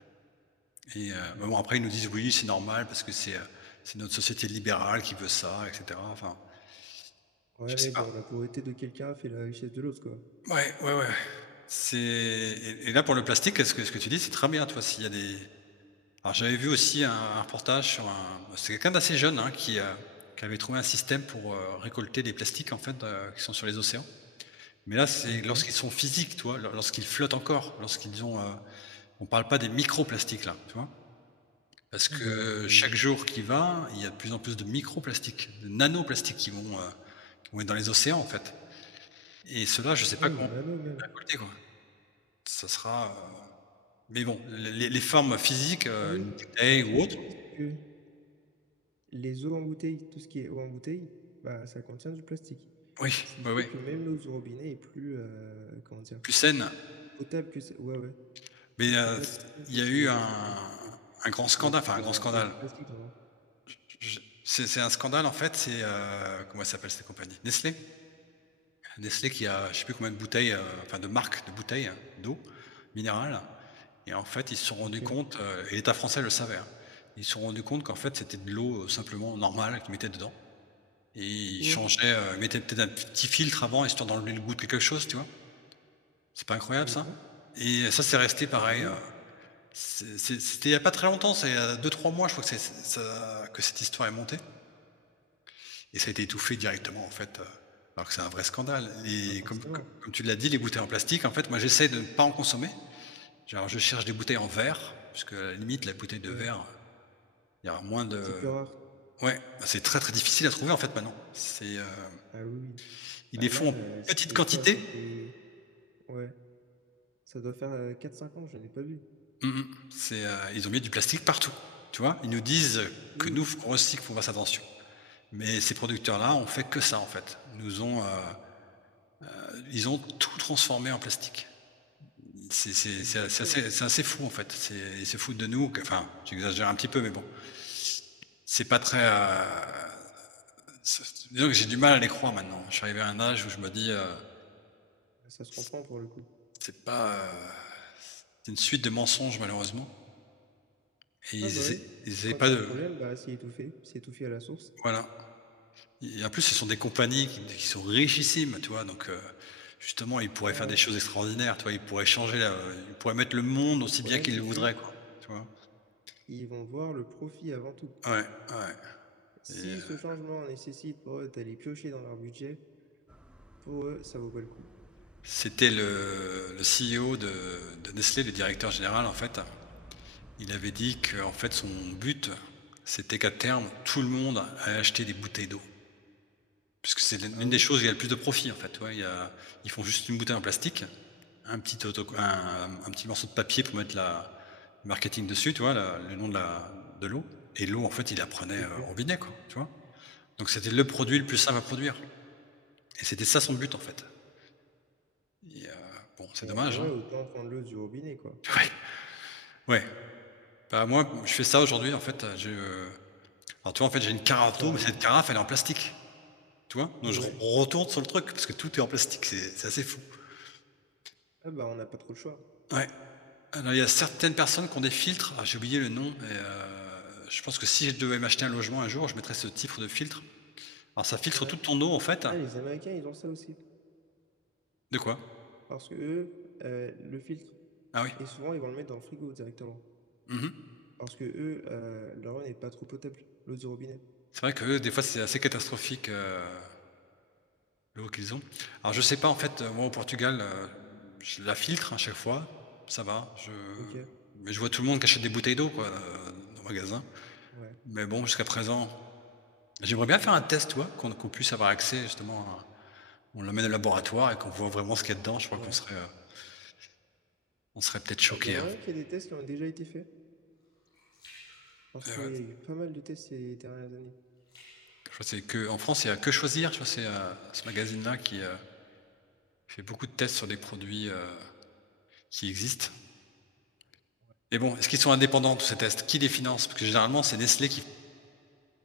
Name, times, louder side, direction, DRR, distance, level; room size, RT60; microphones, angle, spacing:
voice 1, 0.9-6.4 6.7-7.1 7.8-8.1 10.5-15.5 16.2-20.0 20.4-24.0 24.4-29.0 29.3-30.9 31.9-38.4 38.7-40.5 41.3-41.6 42.5-43.5 44.1-47.1 53.0-53.7 56.2-56.7 58.8-59.4 59.7-62.5 63.7-63.8 64.0-67.7 68.8-73.4 73.7-80.3 81.1-85.3 86.5-87.1 87.6-89.1 89.7-94.4 95.5-97.6 98.0-99.6 100.0-106.7 107.6-108.5 109.2-112.2 112.8-113.7 114.1-114.8 119.4-121.5 121.9-122.9 123.2-124.6 125.0-128.4 129.2-131.5 132.2-138.0 138.5-140.1 140.7-144.2 145.5-145.7 146.6-149.9 151.2-151.8 152.1-152.7 154.8-155.1 156.0-164.7 165.3-165.5 168.0-169.0 169.5-170.0 175.2-179.5 180.0-182.5 182.9-185.6 186.8-190.9 191.4-197.2 197.5-199.7 200.0-202.0 202.9-204.1 205.4-206.9 208.4-209.9 210.7-213.0 213.6-215.9 216.7-220.6 222.7-222.9 223.5-230.2 230.6-232.3 234.9-235.2 237.9-238.2 240.3-240.5 244.3-246.8 248.0-252.5 252.9-254.0 254.3-257.4 257.8-258.9 259.8-262.6 262.9-266.7 267.8-268.7 272.0-272.3 275.1-278.6 279.8-281.5 282.3-283.0 284.5-287.8, left 6 dB, 85° left, 16 dB, 0.6 m, -30 dB
voice 2, 7.6-10.2 25.3-25.6 32.1-32.9 40.2-41.0 46.0-46.2 46.7-47.0 47.5-47.8 49.1-51.1 51.4-52.6 53.4-56.2 57.2-58.2 59.2-59.3 59.6-60.5 60.8-61.0 61.6-63.1 74.8-75.2 81.6-81.8 86.8-87.1 88.6-89.0 99.3-99.9 106.3-106.5 108.2-108.7 112.3-112.8 113.3-114.7 114.9-115.3 116.1-116.3 117.3-119.0 123.1-123.5 133.0-133.6 145.2-146.2 151.4-151.8 152.3-154.7 160.5-160.8 164.0-164.7 166.3-167.9 169.4-172.6 173.7-174.7 187.3-187.6 198.6-198.9 201.1-201.2 206.4-208.4 214.4-214.9 217.1-217.4 221.4-222.4 231.3-231.6 232.3-233.6 235.7-236.3 236.6-237.4 238.2-239.8 241.0-243.2 243.5-244.0 253.8-254.1 257.5-257.8 265.5-265.8 268.3-270.0 271.9-274.1, right 3 dB, 65° right, 17 dB, 0.5 m, -38 dB
sound 1, 173.1-182.0, equal, 5° right, 0.5 m, -52 dB
sound 2, 270.1-272.6 273.0-273.4 273.7-279.6 280.1-280.2, left 1 dB, 25° left, 7.5 m, -56 dB
21.0 x 16.5 x 9.4 m, 2.5 s
head